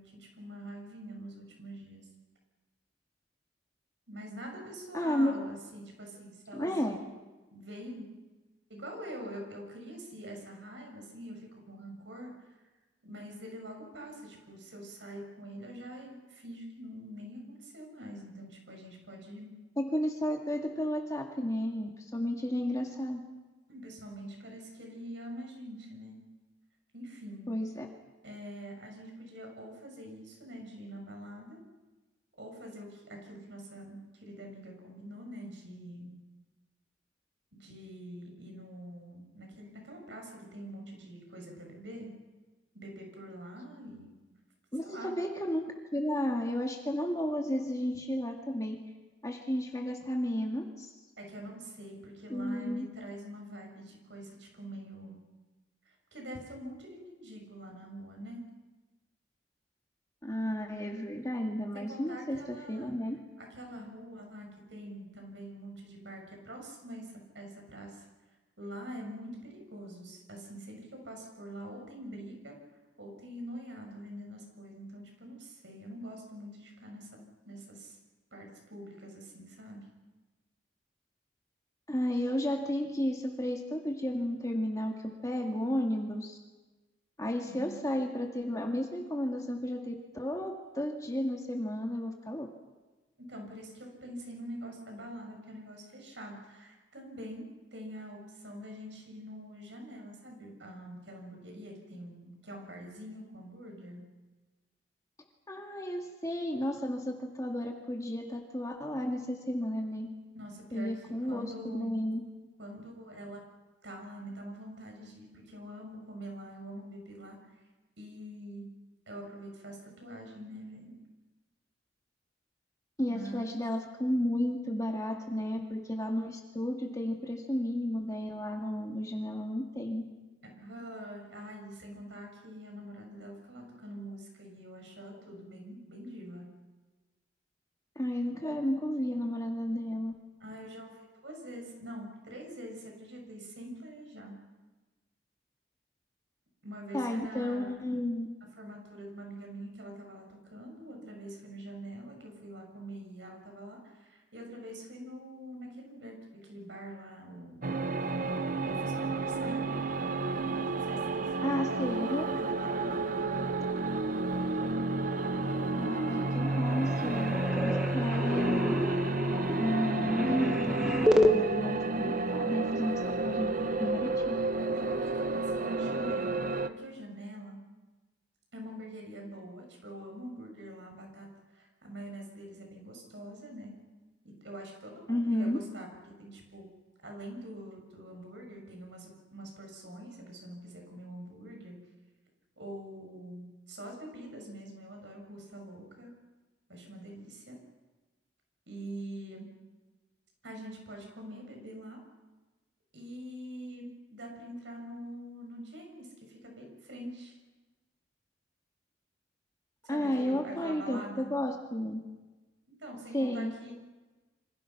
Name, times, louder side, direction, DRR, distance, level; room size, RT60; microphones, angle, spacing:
voice 1, 0.0-2.0 4.1-7.0 7.5-8.2 8.7-12.3 13.0-19.5 23.7-26.2 26.9-27.5 28.2-31.6 32.4-36.1 37.5-42.1 42.7-44.1 44.8-45.2 51.2-55.2 55.9-58.4 61.7-62.9 63.4-68.0 68.6-72.5 73.0-77.1 77.5-78.0 78.3-79.8 87.4-87.8 93.3-97.5 97.7-104.0 110.3-112.0 112.6-113.4 113.8-117.4 118.0-118.7 119.1-121.0 123.1-123.5 130.6-136.5 140.4-144.4 146.6-148.0 148.6-156.2 156.4-157.7 158.7-159.8 160.4-162.1 162.3-163.4 174.6-177.6 178.5-181.3 181.5-183.7 184.4-185.9 186.2-186.7 187.0-191.8 192.6-196.1 196.7-197.6 198.7-199.5 200.4-202.0 202.9-207.4 209.8-211.3 212.8-213.7, equal, 80° right, 2 dB, 7.3 m, -45 dB
voice 2, 4.9-5.4 6.5-6.9 19.8-23.2 27.5-27.9 44.7-45.6 45.9-48.8 49.2-50.9 52.3-52.9 60.2-63.2 81.9-86.4 87.2-92.5 105.5-110.1 110.7-112.2 123.0-130.0 138.0-140.1 146.9-148.3 161.4-162.3 165.8-168.8 169.6-174.3 185.1-185.6 209.9-212.0 213.1-213.5, left 1 dB, 20° left, 1 dB, 2.0 m, -33 dB
sound 1, 157.6-176.7, right 2 dB, 50° right, 0.9 m, -31 dB
sound 2, 165.4-165.9 166.2-171.3, equal, 5° right, 1.5 m, -30 dB
28.0 x 26.0 x 6.0 m, 1.2 s
head